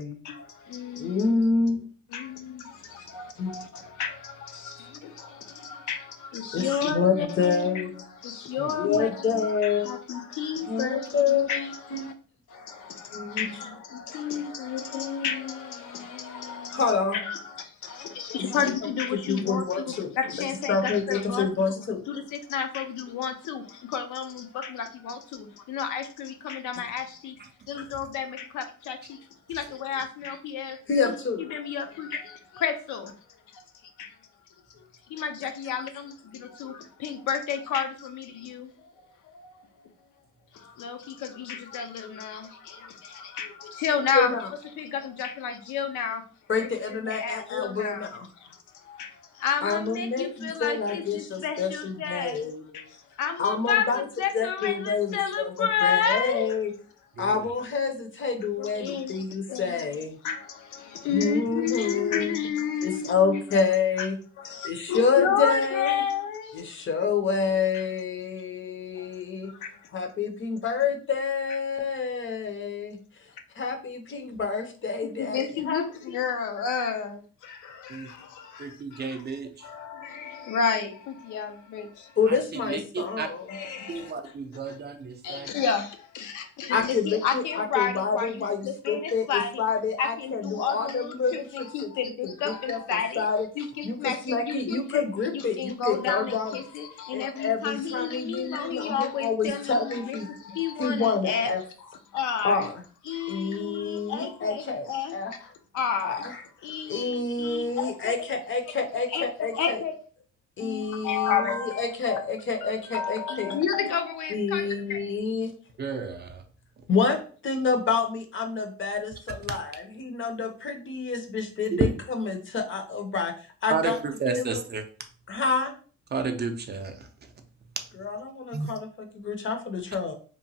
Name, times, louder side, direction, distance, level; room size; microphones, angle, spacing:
voice 1, 0.2-1.3 2.1-7.9 8.2-12.1 12.5-21.5 22.1-27.4 27.7-33.6 34.0-34.1 34.7-39.6 40.5-44.3 44.7-46.2 46.6-48.1 48.4-56.6 58.6-59.8 60.2-63.6 64.0-64.1 64.4-66.7 67.7-67.8 68.9-69.1 69.4-69.9 75.2-79.2 79.6-82.2 83.5-84.3 84.7-84.8 85.2-89.6 90.0-93.3 93.6-101.5 101.8-102.7 103.1-105.5 105.7-106.3 106.6-108.1 109.1-109.9 110.6-112.2 112.6-115.0, left 7 dB, 80° left, 0.5 m, -31 dB
voice 2, 1.0-1.9 3.4-3.5 6.5-7.9 8.6-10.0 10.7-11.5 11.9-12.0 13.1-13.5 16.7-17.2 18.5-18.7 19.1-20.1 20.7-22.0 27.8-27.9 30.9-31.5 44.1-44.4 46.5-48.2 49.6-52.6 53.4-54.0 54.3-56.7 57.2-60.2 61.1-62.3 62.8-64.2 64.6-66.0 66.5-69.5 69.9-73.0 73.6-75.4 75.6-75.8 82.2-83.5 86.7-91.9 92.4-92.8 93.2-93.5 93.8-96.5 97.1-100.3 100.8-101.6 102.4-102.7 103.3-105.3 106.0-106.4 106.9-109.8 110.6-113.6 114.3-115.5 116.9-117.2 117.4-123.3 123.6-124.0 124.3-124.4 125.3-125.7 127.9-130.1, left 5 dB, 40° left, 0.6 m, -28 dB
voice 3, 78.6-79.7 82.3-82.4 82.7-83.3 83.9-85.5 115.8-116.4 119.5-119.6 121.7-121.9 123.7-124.8 126.1-127.1 128.5-128.7, right 4 dB, 35° right, 0.4 m, -31 dB
2.9 x 2.2 x 2.7 m
cardioid pair, 90°, 30 cm